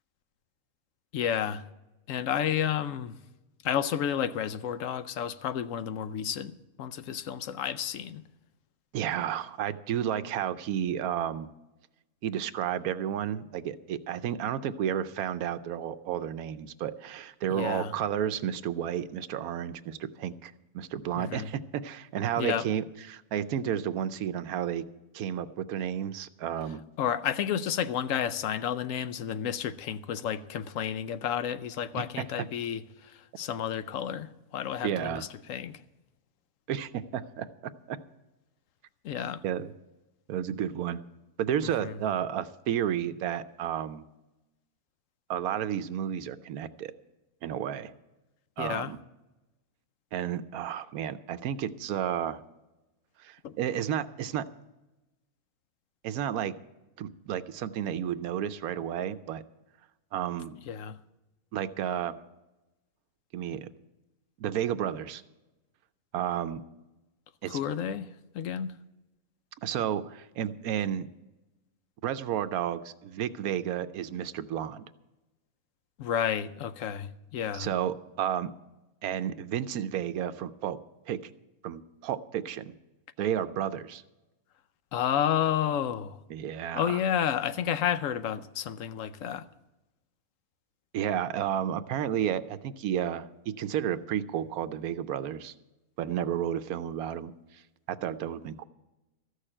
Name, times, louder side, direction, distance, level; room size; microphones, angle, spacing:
voice 1, 1.1-1.7 2.1-3.2 3.6-8.2 17.5-17.9 21.2-21.5 22.4-22.7 27.0-35.8 39.0-39.4 41.8-41.9 48.6-48.9 53.4-53.5 60.7-61.0 67.5-68.1 68.3-68.7 76.0-77.7 84.9-86.2 86.7-89.5, left 9 dB, 65° left, 0.9 m, -31 dB
voice 2, 8.9-11.5 12.2-24.8 25.1-26.8 31.9-32.0 34.8-35.3 36.7-38.0 39.4-39.7 40.3-41.0 41.4-44.1 45.3-46.9 47.4-47.9 48.6-49.0 50.1-52.4 53.2-54.5 56.0-56.5 57.0-59.4 60.1-60.5 61.5-62.2 63.3-63.7 64.4-65.2 66.1-66.6 67.4-67.6 69.6-71.1 72.0-74.8 77.5-78.5 79.0-80.8 81.1-81.3 81.6-82.7 83.2-84.0 86.3-87.0 90.9-95.5 96.0-97.6 97.9-98.7, right 9 dB, 75° right, 1.1 m, -32 dB
14.0 x 6.6 x 8.7 m
omnidirectional pair, 1.6 m